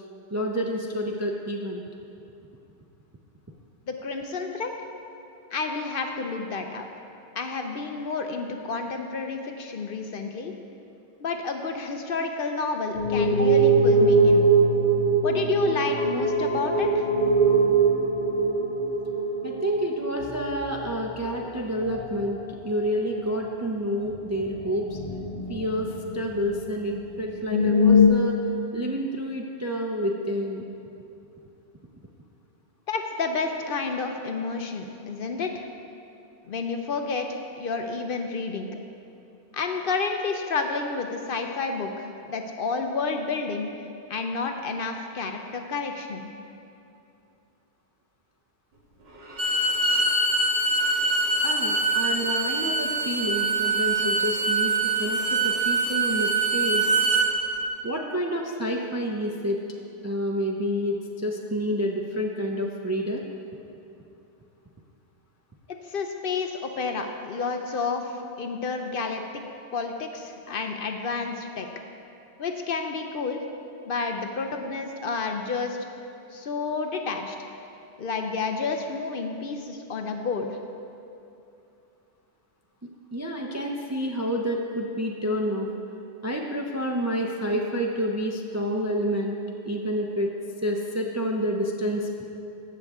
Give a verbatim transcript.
larger historical event. The Crimson Thread? I will have to look that up. I have been more into contemporary fiction recently, but a good historical novel can really pull me in. What did you like most about it? I think it was a, a character development. You really got to know their hopes, fears, struggles, and it felt like I was uh, living through it uh, with them. That's the best kind of immersion, isn't it? When you forget you're even reading. I'm currently struggling with a sci fi book that's all world building and not enough character correction. Ah, and I know that feeling. Sometimes you just need to connect with the people on the page. What kind of sci-fi is it? Uh, maybe it's just need a different kind of reader. It's a space opera, lots of intergalactic politics and advanced tech, which can be cool, but the protagonists are just so detached, like they are just moving pieces on a board. Yeah, I can see how that could be turn off. I prefer my sci-fi to be strong element, even if it's just set on the distance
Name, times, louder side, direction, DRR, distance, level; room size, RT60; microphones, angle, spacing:
voice 1, 0.3-1.8 13.3-13.5 19.4-22.4 22.6-25.0 25.5-28.3 28.7-30.6 51.4-56.8 57.8-59.6 60.0-61.0 61.2-63.2 83.1-85.7 86.2-89.3 89.7-90.3 90.6-92.2, equal, 25° right, 0 dB, 0.4 m, -28 dB
voice 2, 3.9-4.7 5.5-6.9 7.4-10.5 11.2-14.5 15.2-17.0 32.9-35.6 36.4-38.8 39.5-43.7 44.1-46.3 65.7-69.2 69.7-71.7 72.4-73.4 73.9-75.8 76.3-77.4 78.0-80.6, left 4 dB, 60° left, 4 dB, 0.8 m, -30 dB
sound 1, 12.9-21.5 21.8-22.3 22.7-22.8 23.2-23.3 24.3-26.5 26.8-26.9 27.2-28.1, right 2 dB, 75° left, 2.3 m, -22 dB
Bowed string instrument, 49.2-57.3, right 3 dB, 65° right, 1.6 m, -24 dB
15.0 x 6.8 x 3.6 m, 2.7 s
omnidirectional pair, 1.2 m